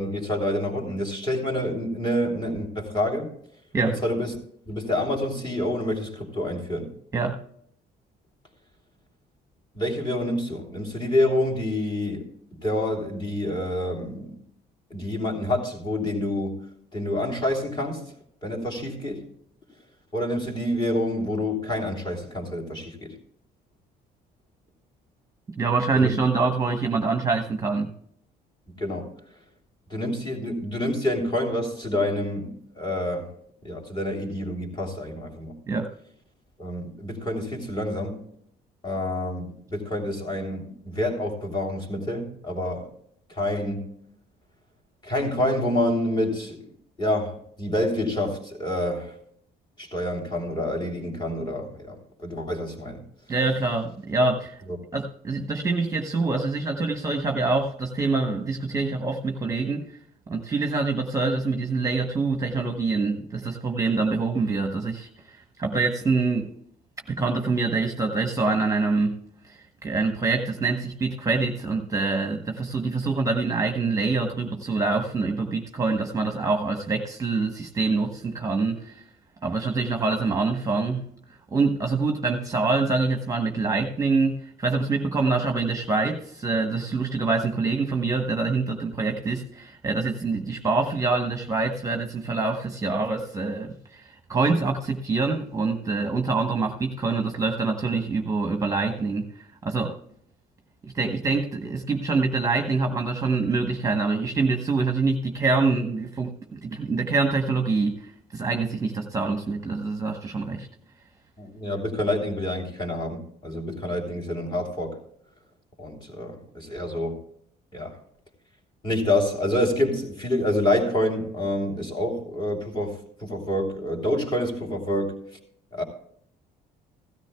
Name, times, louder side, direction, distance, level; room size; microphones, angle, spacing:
voice 1, 0.0-3.3 3.8-4.3 4.7-6.9 9.7-14.3 14.9-16.6 16.9-18.0 18.4-19.3 20.1-23.1 25.9-26.1 28.8-29.1 29.9-33.3 33.6-35.5 36.6-38.2 38.8-42.9 43.4-43.9 45.0-46.6 47.0-49.1 49.8-53.0 111.4-115.0 115.8-117.2 117.7-118.0 118.8-125.2 125.7-125.8, left 1 dB, 25° left, 3.2 m, -27 dB
voice 2, 25.6-27.9 35.7-35.9 53.3-54.6 54.9-59.8 60.3-66.5 67.1-69.2 69.5-78.9 79.4-81.1 81.5-99.3 99.6-100.0 100.9-110.7, right 3 dB, 20° right, 1.0 m, -25 dB
16.0 x 13.5 x 2.3 m
cardioid pair, 110°, 17 cm